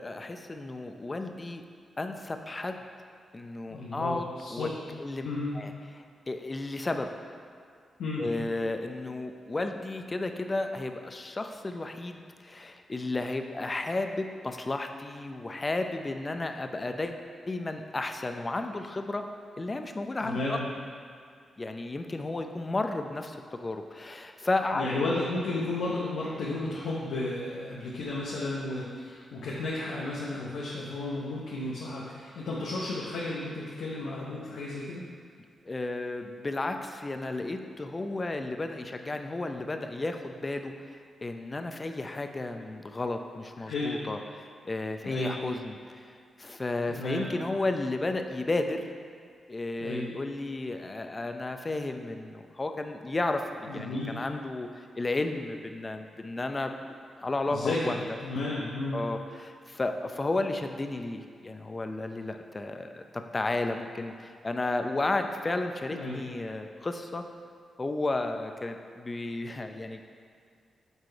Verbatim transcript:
أحس إنه والدي أنسب حد إنه أقعد الله! وأتكلم معاه إمم. أ لسبب إمم. آآ إنه والدي كده، كده هيبقى الشخص الوحيد اللي هيبقى حابب مصلحتي وحابب إن أنا أبقى دايمًا أحسن وعنده الخبرة اللي هي مش موجودة عندي أصلًا، تمام. يعني يمكن هو يكون مَر بنفس التجارب فقعدت يعني والدك ممكن يكون مَر مَر بتجربة حُب قبل كده مثلًا و وكانت ناجحة مثلًا أو فاشلة، فهو ممكن ينصحك أنت ما بتشعرش بالخجل إن أنت تتكلم مع أبوك في حاجة زي كده؟ آآ بالعكس أنا لقيت هو اللي بدأ يشجعني، هو اللي بدأ ياخد باله إن أنا في أي حاجة غلط مش حلو. مضبوطة آآ فيّا أيوه. حُزن ف فيمكن تمام. هو اللي بدأ يبادر آآ يقول أيوه. لي أ أنا فاهم إنه هو كان يعرف يعني كان جميل. عنده العلم بإن بإن أنا على علاقة بواحدة ذكي تمام، آه إمم. ف فهو اللي شدّني ليه، يعني هو اللي قال لي: "لأ ت طب تعالَ ممكن" أنا وقعد فعلًا أيوه. شاركني قصة هو كانت بي يعني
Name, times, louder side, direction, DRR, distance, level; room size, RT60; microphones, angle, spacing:
voice 1, 0.0-1.6 2.0-2.8 3.3-7.1 8.2-17.2 17.5-19.2 19.6-20.6 21.6-24.8 35.7-48.8 49.5-56.7 57.2-58.2 58.9-67.3 67.8-70.0, left 2 dB, 35° left, 6 dB, 0.6 m, -33 dB
voice 2, 3.7-4.7 5.2-5.6 8.0-8.3 20.2-20.6 24.7-35.0 43.6-44.0 45.0-45.4 46.9-47.3 49.8-50.1 53.7-54.2 57.5-58.0 58.2-59.0 65.9-66.2, left 2 dB, 80° left, -5 dB, 0.8 m, -33 dB
8.1 x 3.8 x 4.5 m, 2.2 s
supercardioid pair, 40°, 0 cm